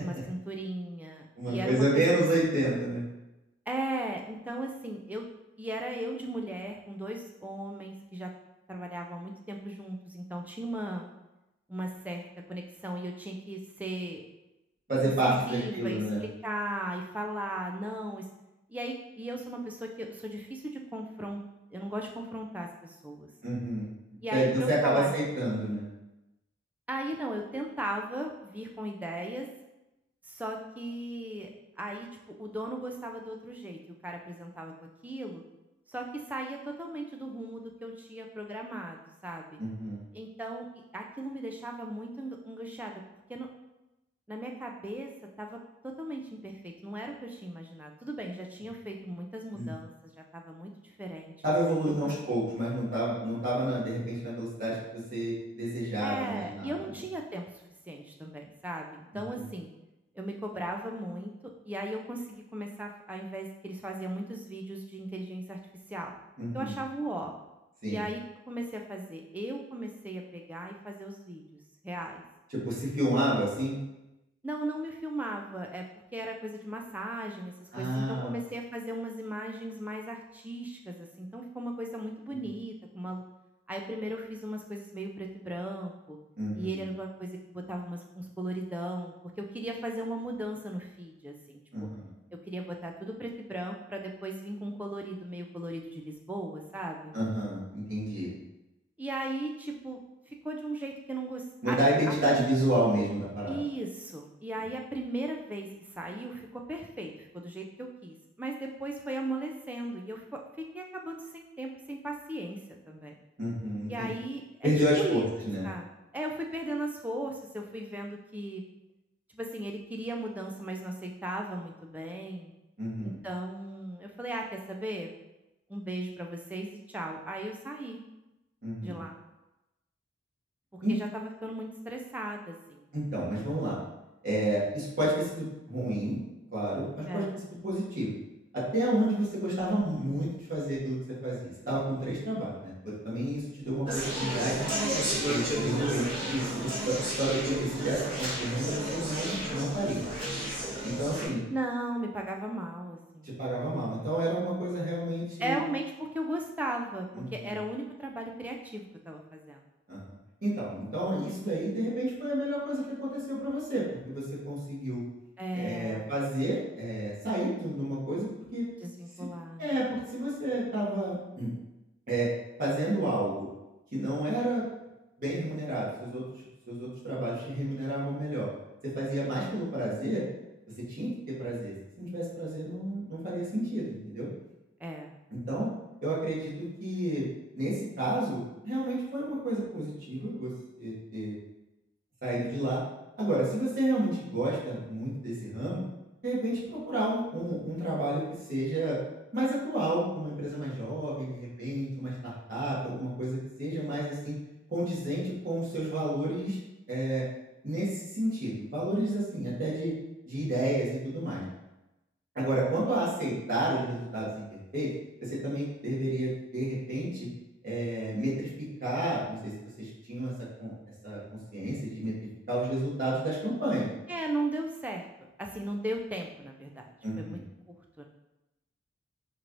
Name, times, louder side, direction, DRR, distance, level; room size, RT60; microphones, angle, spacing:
voice 1, 0.0-2.2 3.7-5.2 5.6-8.3 8.7-11.0 11.7-12.2 12.5-14.2 15.2-18.2 18.7-21.4 21.7-23.3 24.2-25.1 26.9-29.5 30.2-31.5 31.8-32.1 32.4-34.7 35.0-35.4 35.9-39.6 40.1-40.7 40.9-43.0 43.3-43.5 44.3-45.1 45.4-51.3 52.0-52.1 56.0-57.5 57.9-58.9 59.1-59.7 60.2-61.3 61.7-65.6 65.9-66.1 66.5-67.3 67.9-68.2 68.5-72.2 74.4-75.8 76.1-83.2 83.7-86.2 86.5-91.6 92.5-97.1 99.0-100.0 100.3-101.8 102.3-102.4 103.5-105.7 105.9-110.2 110.7-112.6 112.9-113.1 113.9-114.7 115.0-115.3 115.6-115.9 116.1-118.6 119.3-122.5 123.0-125.1 125.7-128.0 128.8-129.2 130.7-132.9 137.1-137.4 151.5-153.3 155.4-157.1 157.3-159.6 165.4-166.1 168.8-169.8 184.8-185.2 224.1-225.1 225.4-226.9 227.2-227.4 228.0-228.1, right 1 dB, 10° right, 1 dB, 0.3 m, -37 dB
voice 2, 1.4-3.0 14.9-16.2 23.4-23.8 24.3-25.8 39.6-40.0 49.5-49.7 51.4-56.9 59.3-59.5 66.4-66.8 67.8-68.0 72.5-73.8 77.7-78.3 82.3-82.4 86.4-86.8 91.7-92.1 97.1-98.3 101.6-103.6 113.4-114.1 114.6-115.6 122.8-123.2 128.6-129.0 130.8-130.9 132.9-133.8 134.2-136.2 136.5-138.1 138.5-141.0 141.2-144.6 145.1-150.1 150.8-151.4 153.2-155.6 157.1-157.5 159.9-160.1 160.4-165.0 165.5-168.6 169.6-169.9 170.1-171.5 172.1-172.3 172.6-173.5 173.9-174.6 175.2-176.2 176.7-178.5 178.8-180.2 181.0-184.3 185.3-185.7 186.0-187.3 187.6-190.5 190.8-191.3 192.2-192.8 193.2-195.8 196.2-198.2 198.5-199.0 199.3-204.3 204.7-206.6 206.9-207.2 207.6-209.9 210.3-211.4 212.3-214.4 214.7-214.9 215.2-217.1 217.6-218.5 218.8-219.5 219.8-220.3 220.6-220.7 221.0-221.2 221.5-222.1 222.5-223.8 227.0-227.4, right 1 dB, 45° right, -8 dB, 1.5 m, -30 dB
Conversation, 143.9-151.3, right 1 dB, 30° right, 1.3 m, -32 dB
4.5 x 3.1 x 2.5 m, 0.95 s
head